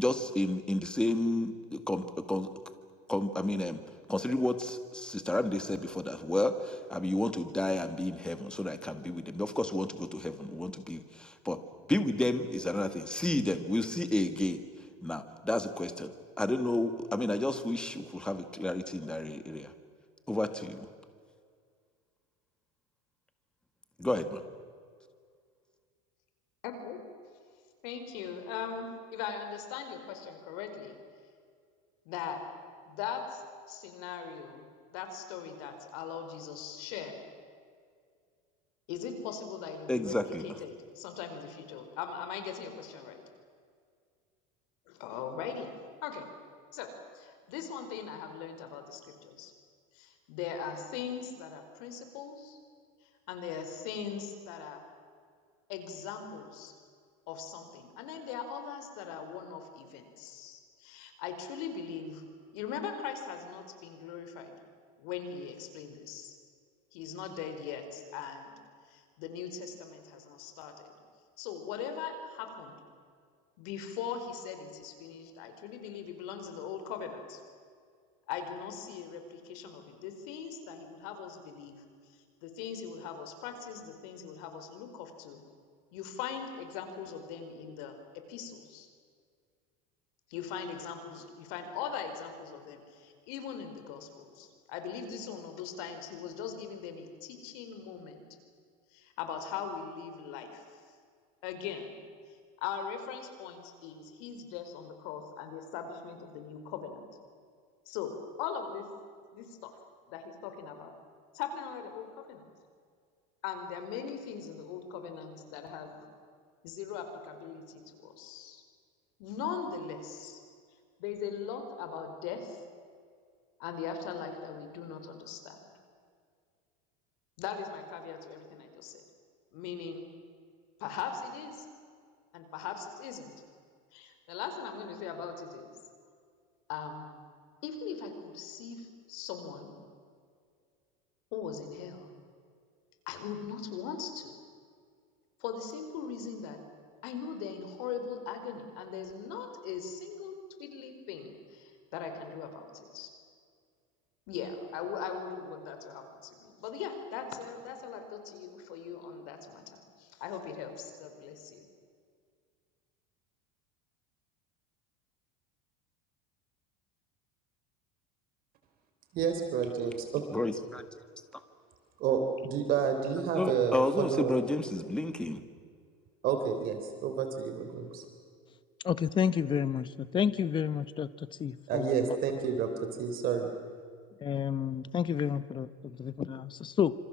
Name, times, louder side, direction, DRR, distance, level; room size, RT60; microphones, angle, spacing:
voice 1, 0.0-2.5 3.1-3.8 4.1-11.6 11.9-14.6 15.0-19.7 20.3-20.9 24.0-24.4 39.9-40.5 170.3-170.8 173.3-175.4, left 1 dB, 5° left, 9 dB, 1.8 m, -31 dB
voice 2, 26.6-27.0 27.8-31.0 32.0-32.4 32.9-34.6 34.9-37.2 38.9-43.2 44.9-45.7 46.0-46.3 46.7-49.5 49.9-52.6 53.3-54.8 55.7-56.7 57.3-62.2 62.5-64.5 65.0-66.3 66.9-68.5 68.9-70.9 71.4-72.8 73.6-77.4 78.3-81.8 82.4-85.4 85.9-88.0 88.3-88.9 90.3-98.2 98.9-100.8 101.4-107.1 107.9-108.1 108.4-108.9 109.3-109.7 110.1-110.9 111.3-112.5 113.4-116.1 116.6-118.6 119.2-120.4 121.0-122.6 123.6-125.7 127.4-129.0 129.5-130.0 130.8-131.7 132.3-133.3 133.9-135.7 136.7-137.1 137.6-139.7 141.3-142.1 143.1-144.4 145.4-146.6 147.0-150.3 150.6-153.1 154.3-161.7, left 7 dB, 70° left, 7 dB, 4.7 m, -40 dB
voice 3, 169.1-170.2 172.0-174.3 176.2-178.0 181.7-182.7 183.0-183.5, right 7 dB, 50° right, 6 dB, 3.6 m, -30 dB
voice 4, 178.8-181.1 181.4-181.9 184.2-185.7 186.0-186.9, left 8 dB, 25° left, 15 dB, 0.9 m, -30 dB
27.0 x 27.0 x 7.5 m, 2.1 s
supercardioid pair, 135°, 20 cm